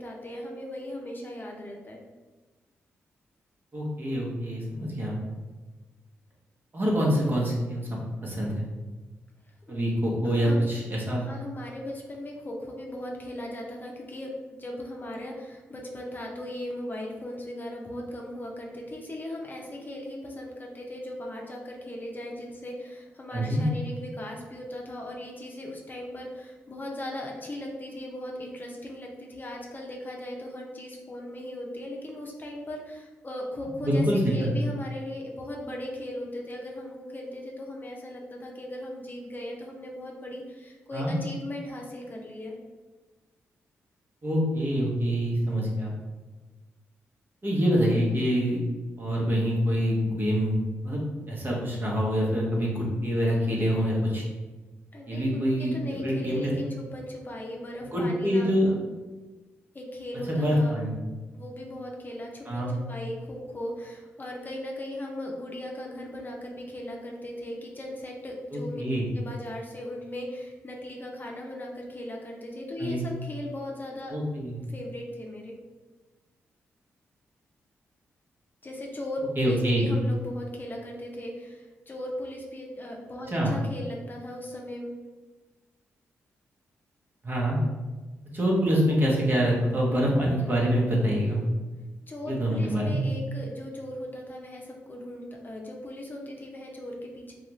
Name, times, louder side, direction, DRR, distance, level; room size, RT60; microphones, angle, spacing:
voice 1, 0.0-2.0 10.2-10.7 11.2-42.5 54.9-58.8 59.7-60.8 61.3-68.8 69.1-74.1 74.7-75.5 78.6-84.9 92.1-97.3, left 1 dB, 35° left, -1 dB, 0.6 m, -38 dB
voice 2, 3.7-5.2 6.7-8.6 9.7-11.2 23.3-23.6 33.8-34.5 40.9-41.1 44.2-45.9 47.4-48.6 49.0-54.2 55.1-56.5 57.9-58.7 60.3-60.9 62.5-62.7 68.5-69.1 72.8-73.0 74.1-74.6 79.4-79.8 83.3-83.5 87.2-87.6 88.3-91.4 92.3-93.1, equal, 40° right, -3 dB, 1.0 m, -25 dB
2.4 x 2.3 x 3.1 m, 1.2 s
supercardioid pair, 45°, 6 cm